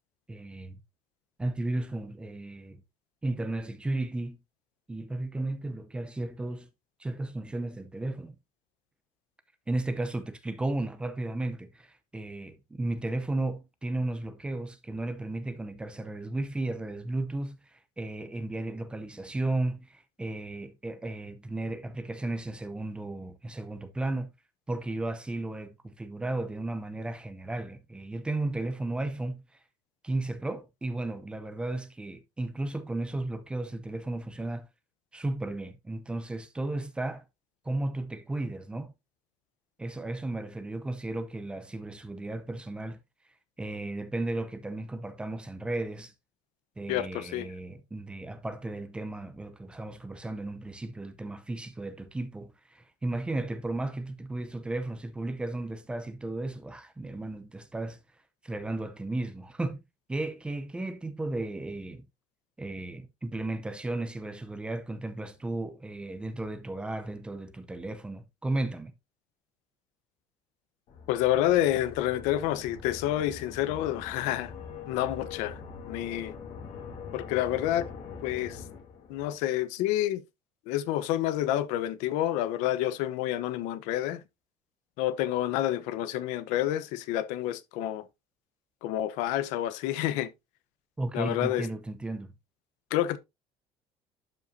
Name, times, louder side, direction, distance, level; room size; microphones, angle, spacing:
voice 1, 0.3-0.8 1.4-2.8 3.2-4.4 4.9-6.7 7.0-8.3 9.7-24.3 24.7-29.4 30.0-34.7 35.1-37.2 37.6-38.9 39.8-43.0 43.6-46.1 46.8-58.0 58.4-59.8 60.1-62.0 62.6-68.9 91.0-92.3, right 2 dB, 10° right, 0.7 m, -34 dB
voice 2, 46.9-47.5 71.1-74.5 74.9-75.6 75.9-76.3 77.1-77.9 78.2-78.6 79.1-80.2 80.7-84.2 85.0-88.0 88.8-90.3 91.1-91.7 92.9-93.2, left 13 dB, 80° left, 0.9 m, -28 dB
sound 1, 70.9-79.4, left 6 dB, 50° left, 2.7 m, -43 dB
12.0 x 5.5 x 2.7 m
cardioid pair, 175°, 12 cm